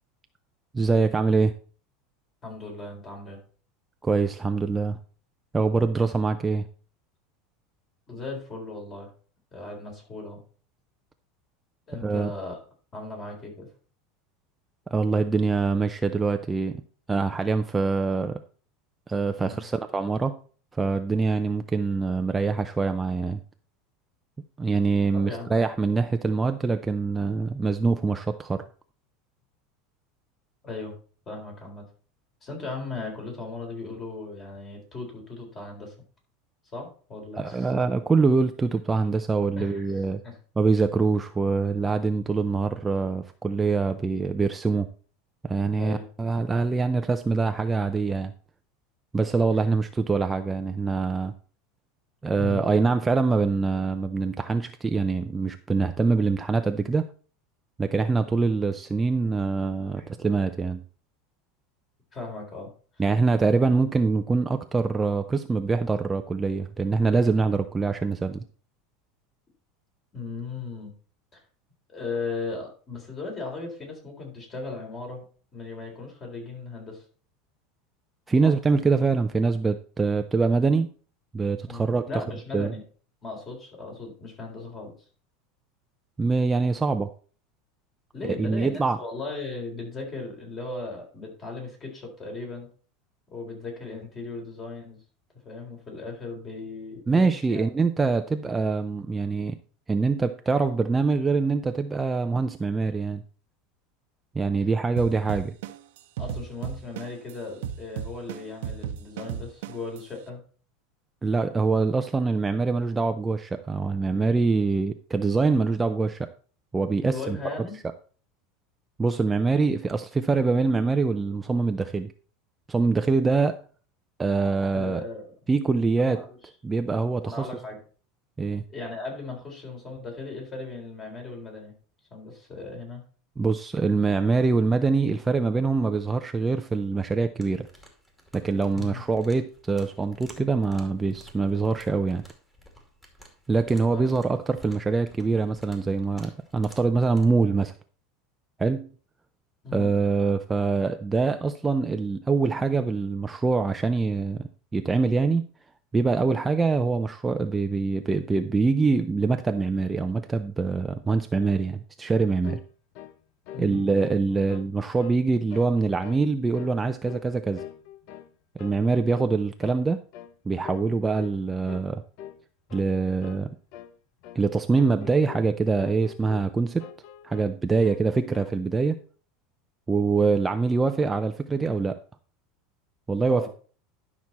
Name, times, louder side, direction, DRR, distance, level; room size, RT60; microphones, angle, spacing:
voice 1, 0.7-1.5 4.0-5.0 5.5-6.7 12.0-12.3 14.9-16.8 17.1-18.4 19.1-20.4 20.7-23.4 24.6-28.6 37.4-40.2 40.6-44.9 45.4-48.3 49.1-51.3 52.2-57.0 57.8-60.8 63.0-68.4 78.3-80.9 81.3-82.0 82.5-82.7 86.2-87.1 88.3-89.0 97.1-99.6 99.9-103.2 104.3-105.5 111.2-116.3 116.7-117.4 119.0-122.1 122.7-123.5 124.2-125.0 125.5-126.2 126.6-127.5 128.4-128.6 133.4-137.7 138.3-142.2 143.5-147.7 148.6-148.9 149.7-155.5 155.9-162.6 163.6-167.6 168.6-170.0 170.5-172.0 172.7-173.5 174.4-176.8 177.2-179.0 179.9-182.0 183.1-183.5, right 4 dB, 15° right, 7 dB, 0.5 m, -24 dB
voice 2, 2.4-3.4 8.1-9.1 9.5-10.4 11.9-12.6 12.9-13.7 19.4-19.6 25.3-25.5 30.6-30.9 31.3-31.8 32.4-35.9 36.7-37.7 39.6-40.4 45.8-46.1 52.4-52.6 60.0-60.1 62.1-63.0 70.1-70.9 71.3-71.4 71.9-75.2 75.5-77.1 78.4-78.5 81.6-82.8 83.2-84.9 88.1-92.7 93.3-95.0 95.3-97.6 104.6-104.7 106.2-110.4 117.0-117.8 124.7-125.3 126.0-126.4 127.2-127.8 128.7-131.7 132.1-133.0 138.7-139.0 143.9-144.0 149.6-149.9 163.5-163.8 183.3-183.5, left 3 dB, 25° left, 1 dB, 4.1 m, -37 dB
sound 1, 105.0-107.3 107.6-110.0, right 9 dB, 80° right, 0.9 m, -33 dB
sound 2, 137.4-147.3, equal, 5° left, 2.4 m, -52 dB
sound 3, 162.4-162.7 162.9-163.2 163.5-164.7 165.0-165.2 165.5-165.8 166.0-166.3 166.5-167.3 167.6-168.3 168.6-168.8 169.1-169.3 169.6-169.8 170.1-170.3 170.6-170.9 171.2-171.4 171.7-171.9 172.2-172.4 172.7-172.9 173.2-173.5 173.7-173.9 174.2-174.4 174.7-175.5 175.8-176.5 176.8-177.5 177.8-178.6, left 11 dB, 60° left, 0.7 m, -43 dB
11.5 x 6.1 x 4.2 m, 0.41 s
supercardioid pair, 140°, 0 cm